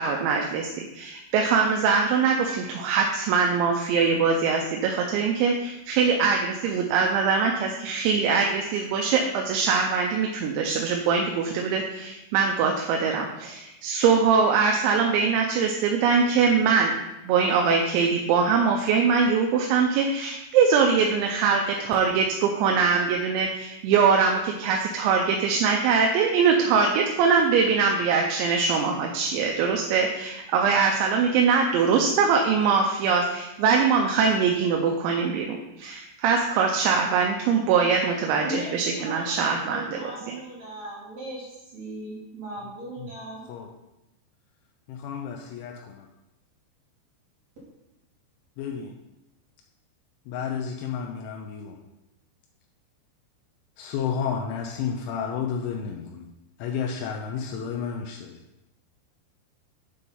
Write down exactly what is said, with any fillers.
مجلسی. به خانم زهرا نگفتیم تو حتما مافیای بازی هستید، به خاطر اینکه خیلی اگریسیو بود. از نظر من کسی که خیلی اگریسیو باشه آز شهروندی میتونه داشته باشه، با اینکه گفته بوده من گادفادرم. سوها و ارسلان به این نتیجه رسیده بودن که من با این آقای کیدی با هم مافیای، من یهو گفتم که بذار یه دونه خلق تارگت بکنم، یه دونه یارم که کسی تارگتش نکرده اینو تارگت کنم ببینم ریاکشن شماها چیه. درسته؟ آقای ارسلان میگه نه درسته ها این مافیاست ولی ما میخوایم نگینو بکنیم بیرون. پس کارت شهروندیتون باید متوجه بشه که من شهرونده بازیم. مرسی، ممنونم. خب میخوام وصیت کنم. ببین بعد از اینکه من میرم بیرون سوها، نسیم، فرهاد رو ول نمی‌کنی. اگر شهروندی صدای منو میشنوی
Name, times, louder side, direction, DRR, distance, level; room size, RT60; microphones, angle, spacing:
voice 1, 0.0-16.9 17.2-39.9, right 5 dB, 80° right, 2 dB, 2.8 m, -22 dB
voice 2, 38.3-43.4, equal, 45° right, -7 dB, 2.5 m, -38 dB
voice 3, 44.9-46.0 48.6-48.9 50.3-51.8 53.8-56.3 56.6-58.3, left 7 dB, 85° left, 1 dB, 2.9 m, -31 dB
8.4 x 4.0 x 5.4 m, 0.95 s
omnidirectional pair, 5.5 m